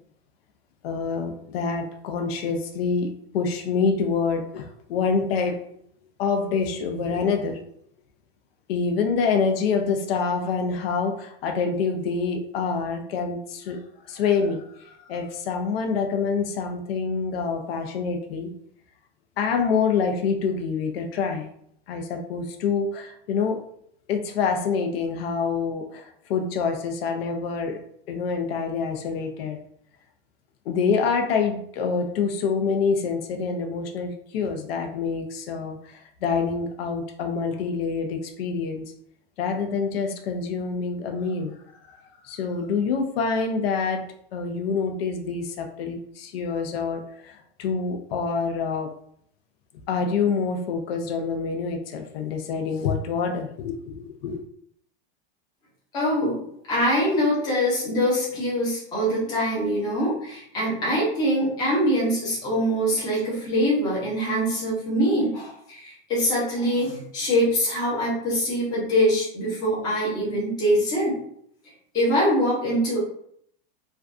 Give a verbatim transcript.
uh, that consciously push me toward one type of dish over another. Even the energy of the staff and how attentive they are can sw- sway me. If someone recommends something uh, passionately, I'm more likely to give it a try. I suppose too, you know, it's fascinating how food choices are never, you know, entirely isolated. They are tied uh, to so many sensory and emotional cues that makes uh, dining out a multi-layered experience rather than just consuming a meal. So, do you find that uh, you notice these subtle cues or too, or uh, are you more focused on the menu itself and deciding what to order? Oh, I notice those cues all the time, you know, and I think ambience is almost like a flavor enhancer for me. It subtly shapes how I perceive a dish before I even taste it. If I walk into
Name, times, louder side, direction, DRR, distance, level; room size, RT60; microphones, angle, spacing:
voice 1, 0.8-5.7 6.2-7.6 8.7-13.8 14.1-18.5 19.4-21.5 21.9-23.6 24.1-27.8 28.1-29.6 30.7-38.9 39.4-41.5 41.9-44.0 44.3-48.9 49.9-54.4, left 5 dB, 80° left, 4 dB, 0.5 m, -26 dB
voice 2, 55.9-56.4 56.7-71.2 71.9-73.0, equal, 15° left, -6 dB, 0.6 m, -23 dB
2.5 x 2.3 x 2.3 m, 0.68 s
supercardioid pair, 175°, 29 cm